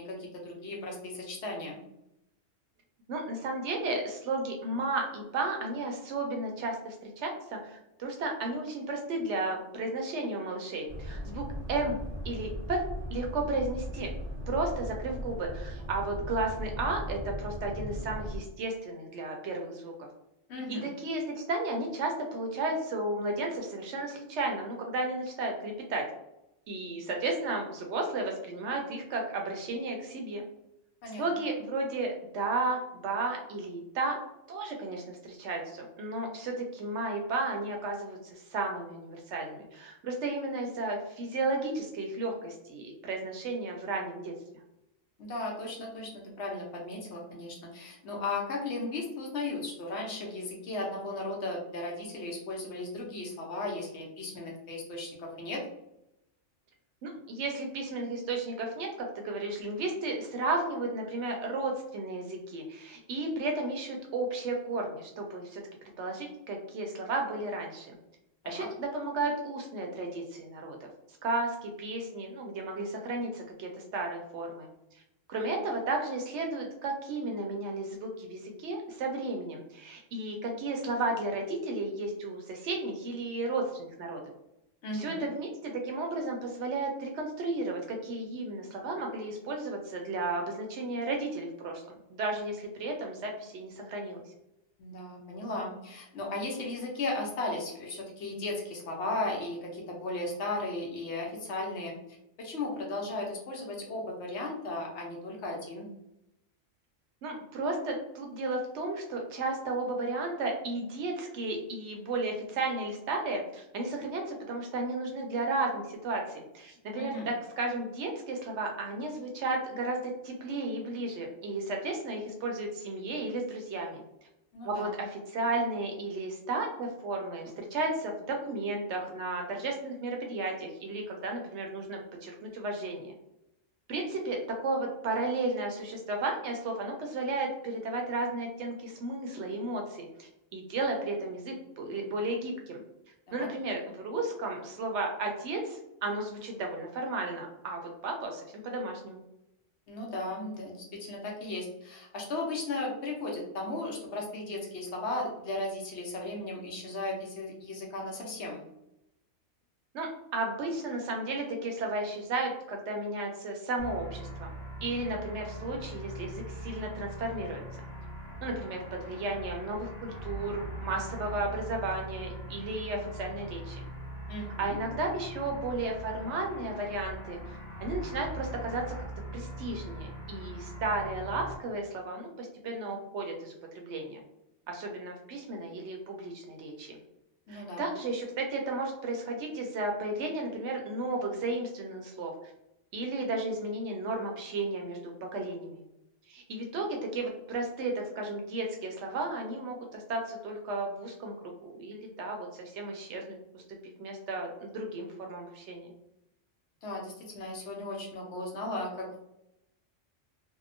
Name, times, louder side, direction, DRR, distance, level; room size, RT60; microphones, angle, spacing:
voice 1, 0.0-1.8 20.5-20.9 31.0-31.2 45.2-55.6 68.4-68.7 84.8-85.3 94.8-101.9 102.4-105.9 117.0-117.3 124.5-124.9 143.3-143.5 149.9-158.6 174.3-174.8 187.5-187.9 206.8-209.2, left 2 dB, 65° left, -1 dB, 0.9 m, -36 dB
voice 2, 3.1-12.0 12.2-12.8 13.1-14.1 14.5-20.1 20.7-26.0 26.7-30.4 31.2-34.2 34.5-44.3 57.0-65.6 66.0-68.0 68.5-70.9 71.2-74.7 75.3-84.2 84.9-94.2 107.2-124.0 124.6-133.1 133.9-142.8 143.3-149.2 159.9-164.5 164.8-167.6 168.4-173.8 174.6-177.4 177.8-178.8 179.3-184.2 184.7-187.0 187.5-192.3 192.9-195.8 196.3-202.5 202.7-203.6 204.0-205.9, right 2 dB, 70° right, 2 dB, 0.8 m, -34 dB
Boat Water vehicle, 10.9-18.4, equal, 50° right, 0.4 m, -38 dB
sound 1, 163.8-181.6, right 1 dB, 45° left, 1.0 m, -41 dB
2.8 x 2.1 x 2.5 m, 0.85 s
omnidirectional pair, 1.3 m